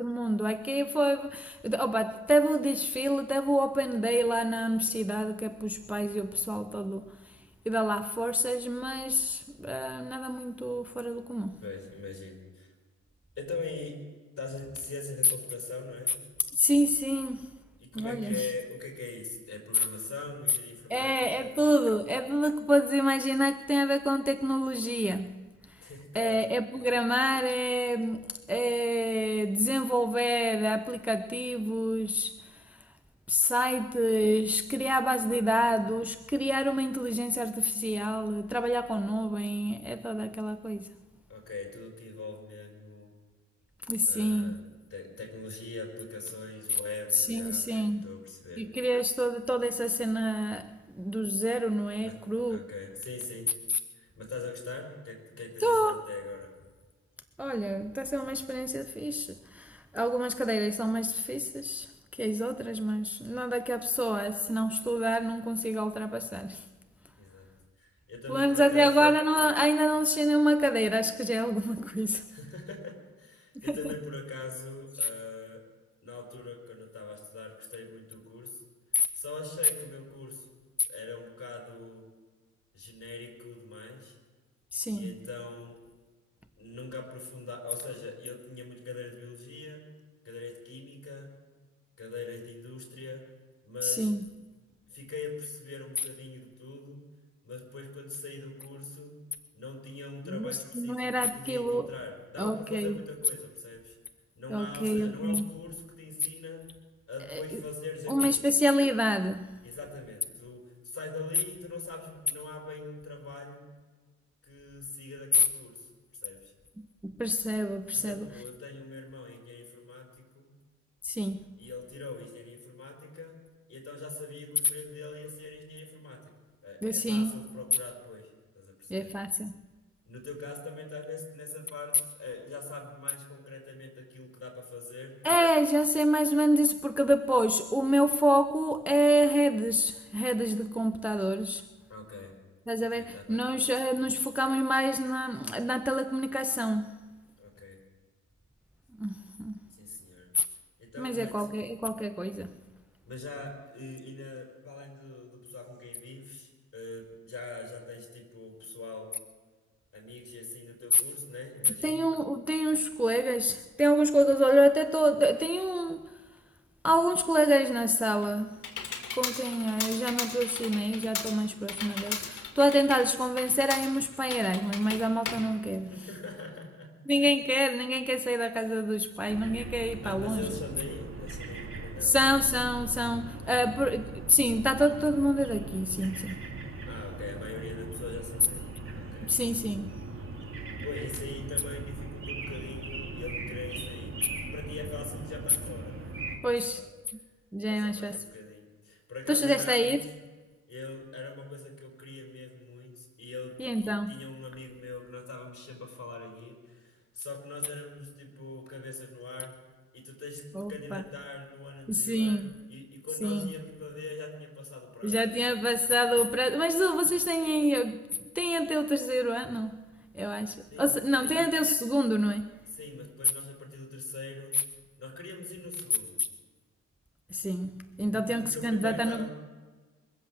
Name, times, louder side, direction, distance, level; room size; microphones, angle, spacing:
voice 1, 0.0-7.4 7.7-11.6 16.5-17.5 17.9-18.5 19.7-19.9 20.9-25.9 26.1-32.8 33.3-40.9 43.9-44.6 46.7-46.8 47.1-48.1 48.6-52.7 53.7-53.8 55.6-56.1 57.4-66.7 68.3-72.3 73.5-73.8 75.0-75.1 78.9-79.1 84.7-85.1 93.8-94.3 100.3-101.9 102.4-103.0 104.5-105.5 107.3-107.4 108.1-109.6 115.3-115.5 116.8-118.3 121.0-121.5 126.8-127.4 128.9-129.5 135.2-141.7 142.7-147.0 149.0-149.6 150.3-150.5 151.0-152.6 160.9-161.0 161.6-166.2 166.8-168.6 169.1-176.1 177.1-180.5 182.0-186.4 189.2-190.0 196.4-196.8 197.5-198.2 199.3-200.0 203.6-204.1 210.5-211.0 211.9-212.5 213.2-213.5 215.0-219.9 220.1-222.6 224.5-224.6 227.3-229.3, equal, 5° right, 0.6 m, -27 dB
voice 2, 11.6-12.7 13.4-14.0 14.4-16.2 17.8-21.7 25.8-26.9 41.3-43.1 44.1-44.6 44.9-48.9 52.0-52.2 52.5-53.5 53.9-56.5 67.2-67.5 67.8-69.1 72.3-75.6 76.0-78.6 79.1-80.5 80.9-82.0 82.7-84.2 84.9-85.8 86.6-89.8 90.2-91.3 92.0-93.2 93.6-94.1 94.9-97.0 97.4-99.2 99.5-104.0 104.3-106.6 107.1-108.5 109.6-113.6 114.4-116.5 117.9-120.5 121.6-123.4 123.7-126.2 126.6-129.1 130.1-135.2 141.9-142.3 142.8-143.7 144.0-144.1 147.4-147.8 149.8-150.3 150.8-151.5 153.0-159.1 159.9-162.1 175.9-177.3 180.0-182.2 183.4-184.0 186.9-189.3 190.8-196.1 196.4-196.9 197.6-200.0 200.7-209.6 209.9-215.7 217.1-217.8 220.7-221.3 222.7-224.6 225.0-226.2 228.0-229.3, left 3 dB, 45° left, 4.7 m, -42 dB
Computer keyboard, 167.8-176.4, left 6 dB, 75° left, 2.3 m, -37 dB
sound 1, 179.3-196.4, right 3 dB, 45° right, 2.5 m, -39 dB
23.0 x 7.8 x 7.5 m
cardioid pair, 80°, 31 cm